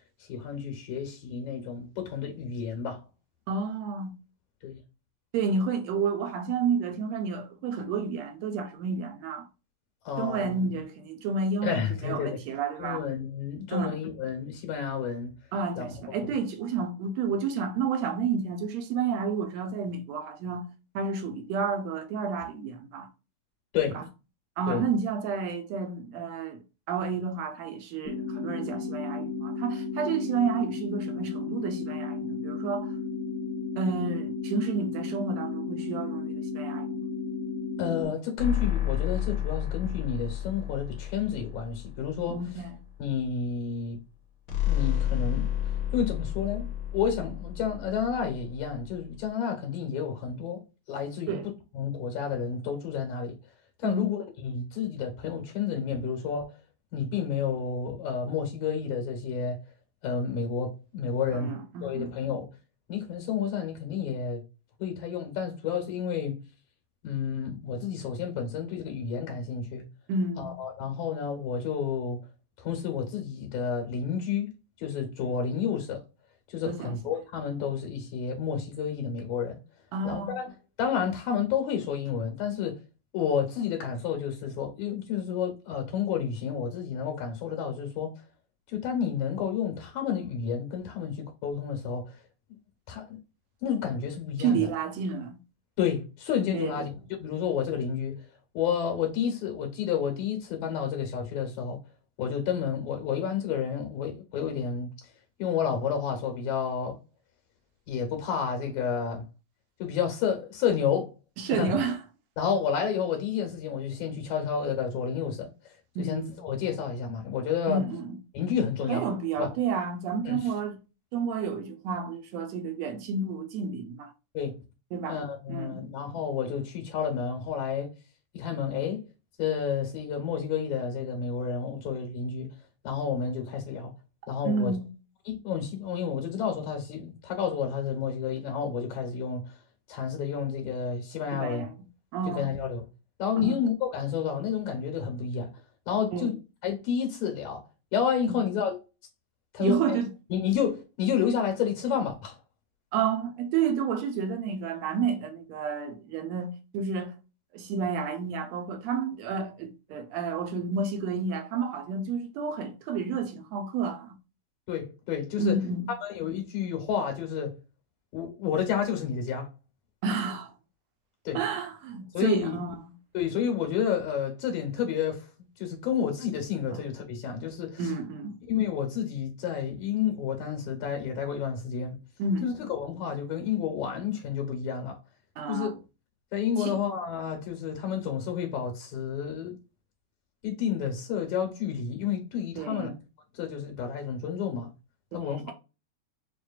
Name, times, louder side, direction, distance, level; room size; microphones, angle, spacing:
voice 1, 0.3-3.0 4.6-4.8 10.1-10.6 11.6-12.4 12.8-15.3 15.8-16.0 16.2-16.3 23.7-24.0 24.7-24.8 37.8-42.4 43.0-44.0 44.7-45.5 45.9-50.6 50.9-51.4 51.7-53.3 53.8-56.5 56.9-59.6 60.0-61.5 61.8-62.5 62.9-64.4 64.8-66.4 67.0-69.9 70.4-72.2 72.6-74.5 74.8-76.0 76.5-79.6 80.0-80.4 80.8-82.8 83.1-88.1 88.7-92.1 92.9-93.2 93.6-94.7 95.8-98.2 98.5-101.8 102.2-104.9 105.4-107.0 107.9-109.3 109.8-111.1 111.5-111.7 112.4-117.8 118.3-119.1 119.4-119.5 120.3-120.4 124.3-124.6 125.1-127.9 128.3-129.1 129.4-132.5 132.8-133.9 134.3-134.7 135.3-139.5 139.9-141.7 142.4-142.8 143.2-145.5 145.9-146.3 146.6-147.6 147.9-148.8 149.5-150.0 150.3-152.4 164.7-165.6 166.0-167.6 168.1-169.5 171.3-171.4 172.1-172.6 173.1-175.3 175.6-177.8 178.5-182.0 182.4-185.0 185.5-185.7 186.3-189.6 190.4-192.9 193.3-194.7 195.1-195.5, left 7 dB, 85° left, 2.6 m, -30 dB
voice 2, 3.5-4.1 5.3-9.5 10.2-13.0 13.7-13.9 15.5-20.7 20.9-23.1 23.9-24.0 24.6-32.9 33.8-37.0 42.3-42.7 51.3-51.5 53.8-54.1 61.3-62.1 70.1-70.6 76.7-76.9 79.9-80.4 94.4-95.4 96.5-96.9 111.4-112.0 115.9-116.5 117.7-118.2 118.9-120.8 121.1-124.1 124.9-125.2 125.5-125.9 134.4-134.9 141.3-141.7 142.1-142.5 143.4-143.6 146.1-146.3 148.3-148.4 149.6-150.1 152.9-157.1 157.5-164.2 165.4-165.9 170.0-170.5 171.3-173.0 176.7-176.8 177.8-178.4 182.2-182.5 185.4-185.7 186.6-186.8 192.6-193.0 195.1-195.5, right 5 dB, 75° right, 1.8 m, -30 dB
sound 1, 28.0-38.0, left 4 dB, 30° right, 0.7 m, -34 dB
sound 2, 38.4-42.9 44.5-49.2, left 11 dB, 65° left, 1.3 m, -31 dB
6.0 x 2.5 x 2.4 m
omnidirectional pair, 3.3 m